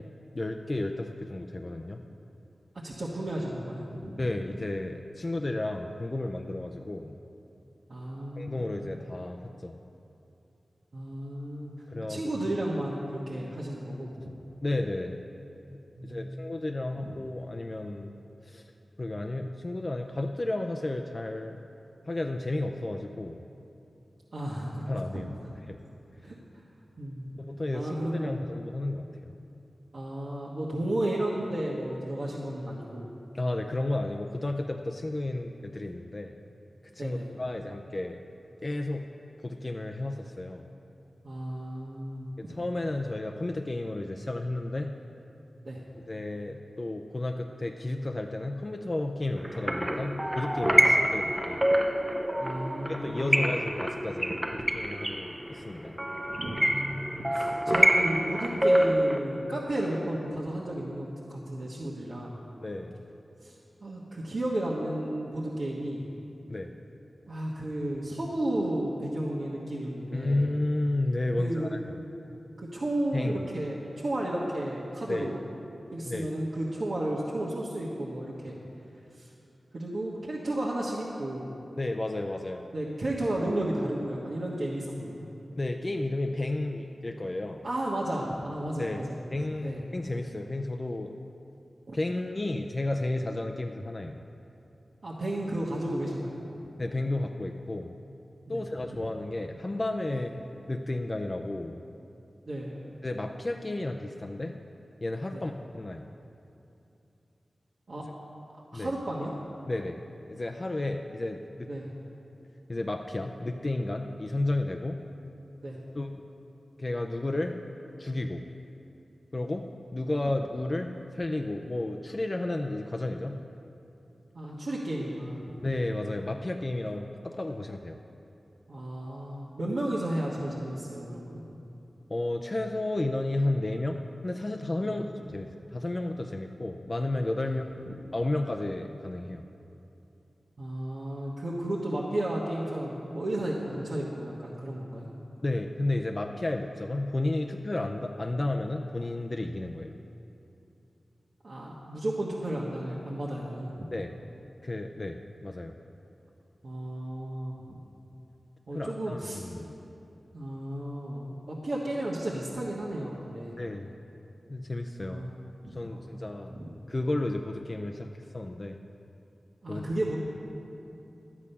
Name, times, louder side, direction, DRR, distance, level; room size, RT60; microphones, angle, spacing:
voice 1, 0.3-2.0 4.2-7.1 8.4-9.8 11.9-12.3 14.6-15.2 15.7-18.1 18.4-18.7 19.0-21.6 22.1-23.4 24.9-25.3 25.7-25.8 26.2-26.3 27.4-29.3 33.3-36.3 36.9-38.2 38.6-39.1 39.4-40.6 42.4-45.0 46.1-51.6 52.8-56.0 62.6-63.0 66.5-66.7 70.1-72.0 73.1-73.4 75.1-75.3 76.0-76.3 81.8-82.6 85.6-87.7 88.8-89.0 89.3-91.1 91.9-94.2 96.8-97.9 98.5-100.3 100.7-101.8 103.0-104.5 105.0-106.1 108.0-108.1 108.7-108.9 109.7-110.0 110.2-111.7 112.7-115.0 115.9-116.2 116.8-117.6 118.0-118.4 119.3-123.4 125.6-128.0 132.1-135.0 135.3-135.5 135.7-137.6 138.1-139.4 145.4-150.0 153.9-154.1 154.6-155.8 158.7-159.7 163.6-163.9 164.5-165.2 165.7-166.6 166.9-168.8 169.7-169.8, left 2 dB, 35° left, 3 dB, 0.5 m, -32 dB
voice 2, 2.7-4.1 7.9-8.7 10.9-11.7 12.1-14.1 16.0-16.4 24.3-24.9 26.2-26.3 27.0-27.4 27.7-28.4 29.9-33.1 37.0-37.3 41.2-42.3 45.6-45.8 50.8-50.9 52.4-53.3 56.3-62.4 63.4-63.5 63.8-66.1 67.3-70.4 71.4-71.7 72.6-75.4 75.9-78.5 79.1-79.3 79.7-81.5 82.7-85.2 87.6-89.2 89.6-89.8 91.9-92.0 95.0-96.7 98.5-98.9 100.1-100.2 102.5-102.9 105.3-105.4 107.9-108.1 108.7-109.3 111.7-111.9 115.6-115.8 124.3-125.4 128.7-131.4 134.8-135.0 137.4-137.5 137.9-138.0 140.6-145.1 151.4-153.9 156.6-157.6 158.7-159.4 160.3-163.5 165.1-166.7 169.6-170.2, right 1 dB, 65° right, -6 dB, 1.3 m, -33 dB
sound 1, 49.4-59.2, equal, 10° right, 0.7 m, -26 dB
12.0 x 8.5 x 5.5 m, 2.8 s
wide cardioid pair, 60°, 0 cm